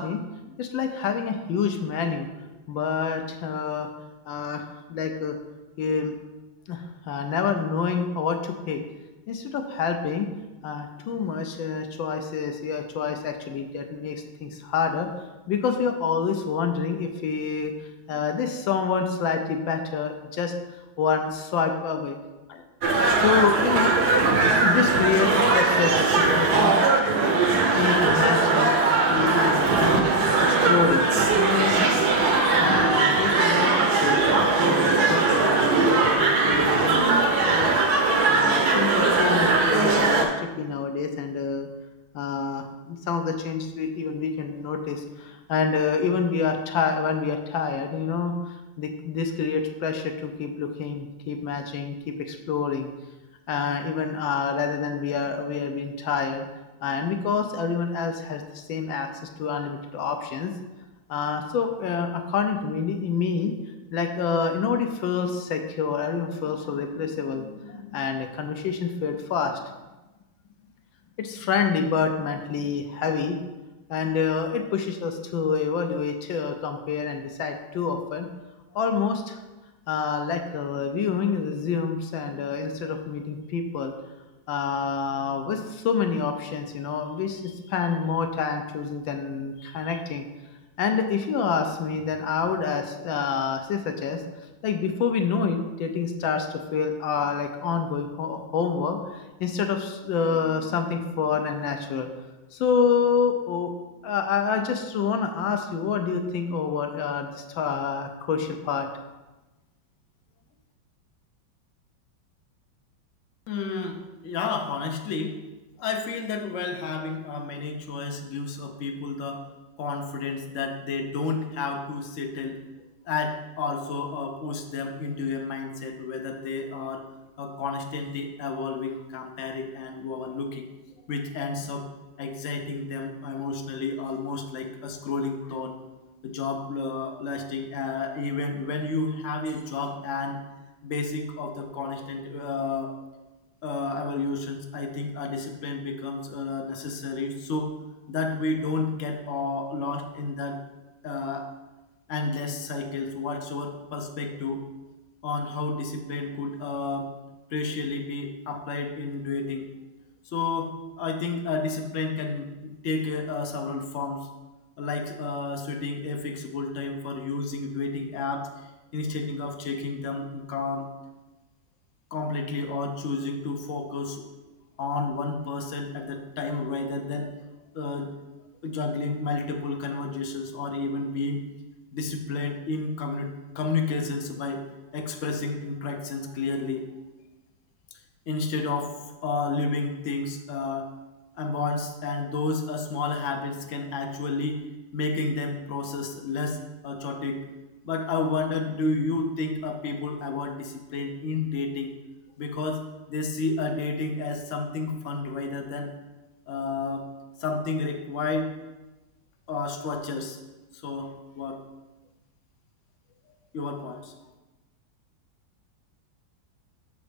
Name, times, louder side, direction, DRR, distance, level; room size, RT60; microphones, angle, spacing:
voice 1, 0.0-3.9 4.3-5.4 5.8-6.1 6.7-8.8 9.3-10.3 10.6-15.1 15.5-17.7 18.1-20.5 21.0-22.2 22.5-22.6 23.0-23.9 24.6-26.7 27.7-28.7 29.1-30.0 30.4-31.1 31.3-31.8 32.6-34.3 34.6-37.7 38.3-41.7 42.1-52.9 53.5-56.4 56.8-60.5 61.1-63.5 63.9-69.6 71.2-73.4 73.9-78.3 78.7-79.4 79.9-83.9 84.5-90.2 90.8-94.2 94.6-102.1 102.5-103.7 104.0-108.9, left 6 dB, 75° left, 6 dB, 1.4 m, -27 dB
sound 1, 22.8-40.3, right 3 dB, 60° right, 1.2 m, -20 dB
voice 2, 113.5-114.0 114.2-115.4 115.8-119.5 119.8-122.6 123.1-127.1 127.4-130.7 131.1-131.9 132.2-135.8 136.2-140.4 140.8-142.9 143.6-147.7 148.1-150.6 151.0-151.5 152.1-154.6 155.2-157.1 157.5-159.7 160.2-164.3 164.8-168.7 168.9-170.9 172.1-174.3 174.8-177.3 177.7-178.1 178.6-181.4 181.9-184.6 184.9-186.8 188.3-190.9 191.4-194.6 194.9-197.4 197.8-201.9 202.4-202.8 203.1-205.9 206.5-207.1 207.4-208.5 209.5-210.4 210.7-211.6 213.5-214.1, left 4 dB, 60° left, 4 dB, 0.8 m, -31 dB
7.0 x 4.1 x 5.0 m, 1.1 s
omnidirectional pair, 2.2 m